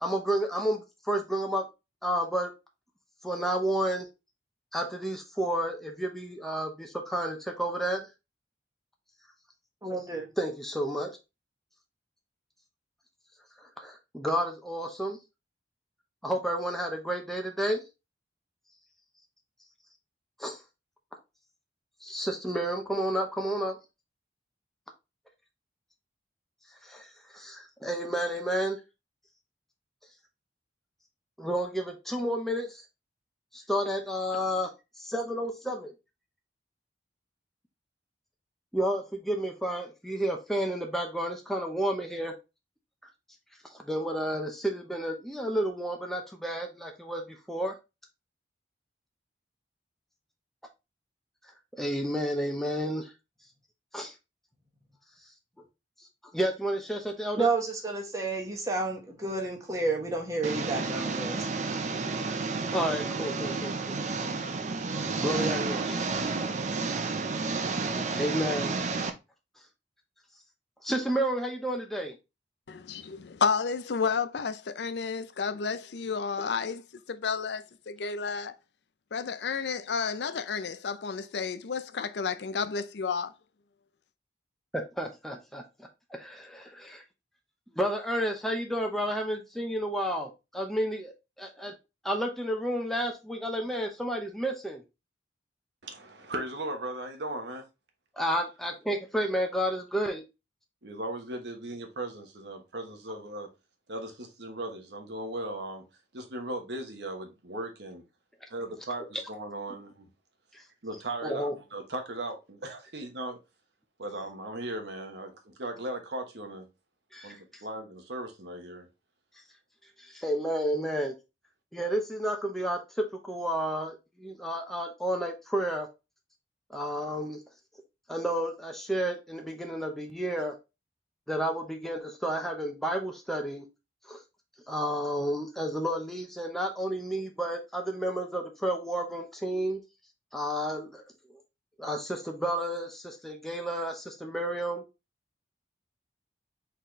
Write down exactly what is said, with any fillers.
I'm gonna bring. I'm gonna first bring them up. Uh, but for now on, after these four, if you'll be uh be so kind to take over that. Will do. Thank you so much. God is awesome. I hope everyone had a great day today. Sister Miriam, come on up. Come on up. Amen. Amen. We're gonna give it two more minutes. Start at uh seven oh seven. Y'all forgive me if I if you hear a fan in the background. It's kind of warm in here. Then what uh the city's been a yeah a little warm, but not too bad like it was before. Amen. Amen. Yes, you want to share something, Elder? No, I was just gonna say you sound good and clear. We don't hear any background noise. All right, cool, cool, cool, cool. Glory to God. Amen. Sister Miriam, how you doing today? All is well, Pastor Ernest. God bless you all. Hi, Sister Bella, Sister Gayla, Brother Ernest, uh, another Ernest up on the stage. What's crack-a-lackin'? God bless you all. Brother Ernest, how you doing, brother? I haven't seen you in a while. I mean, I, I, I looked in the room last week. I was like, man, somebody's missing. Praise the Lord, brother. How you doing, man? I I can't complain, man. God is good. It's always good to be in your presence and the uh, presence of uh, the other sisters and brothers. I'm doing well. Um, just been real busy uh, with work and had other projects going on. A little tired uh-huh. out, uh, tuckered out, you know. But um, I'm here, man. I feel like glad I caught you on the on the line in the service tonight here. Amen, amen. Yeah, this is not going to be our typical uh, uh, all-night prayer. Um, I know I shared in the beginning of the year that I will begin to start having Bible study um, as the Lord leads, and not only me, but other members of the Prayer War Room team, uh, our Sister Bella, Sister Gayla, Sister Miriam.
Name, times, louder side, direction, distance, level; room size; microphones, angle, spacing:
voice 1, 0.0-1.6 2.0-2.5 3.2-4.1 4.7-8.1 10.4-11.1 13.6-15.2 16.2-17.8 20.4-20.6 22.0-23.8 26.8-28.8 31.4-32.8 33.5-34.7 35.0-35.9 38.7-42.3 43.7-47.7 51.8-53.1 53.9-54.1 56.3-57.5 62.7-64.0 65.1-66.1 68.2-68.9 70.8-72.2 84.7-87.0 87.8-91.1 91.4-91.7 92.0-94.8 98.2-100.2 110.5-110.6 111.2-111.5 117.1-117.6 120.0-121.1 121.7-125.9 126.7-127.4 128.1-130.5 131.3-133.6 134.1-134.2 134.7-139.8 140.3-141.0 141.8-144.8, equal, ahead, 0.7 m, -31 dB
voice 2, 9.8-10.3 57.4-61.5, right 3 dB, 20° right, 1.3 m, -30 dB
Engine, 60.4-69.1, right 4 dB, 45° right, 0.6 m, -31 dB
voice 3, 72.7-76.8 77.1-78.6 79.1-83.3, left 5 dB, 70° left, 0.5 m, -31 dB
voice 4, 95.8-97.7 100.8-103.5 103.9-105.8 106.1-108.0 108.5-110.1 110.8-113.4 114.0-116.7 117.2-118.9, right 1 dB, 75° right, 1.1 m, -37 dB
4.2 x 4.1 x 3.0 m
head